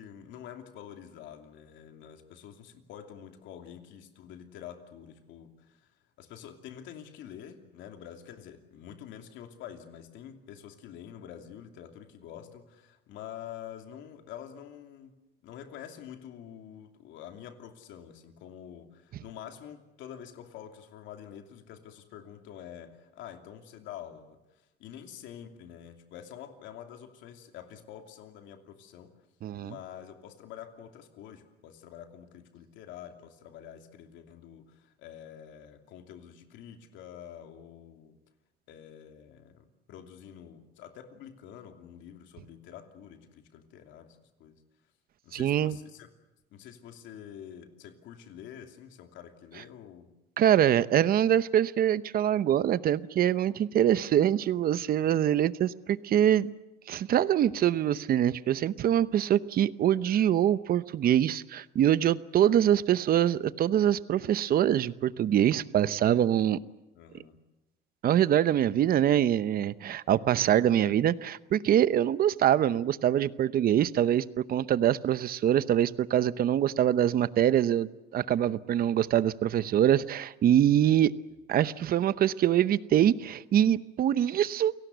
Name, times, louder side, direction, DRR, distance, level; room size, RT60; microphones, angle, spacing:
voice 1, 0.0-5.9 6.2-15.1 15.4-29.1 29.6-38.2 38.7-44.6 45.2-46.1 46.5-50.1 66.9-67.4, left 9 dB, 75° left, 5 dB, 2.9 m, -47 dB
voice 2, 29.4-29.7 45.3-45.8 50.4-56.5 56.9-66.6 68.0-81.1 81.5-84.7, right 10 dB, 50° right, 15 dB, 0.8 m, -24 dB
29.0 x 18.0 x 8.1 m, 1.0 s
cardioid pair, 115°, 19 cm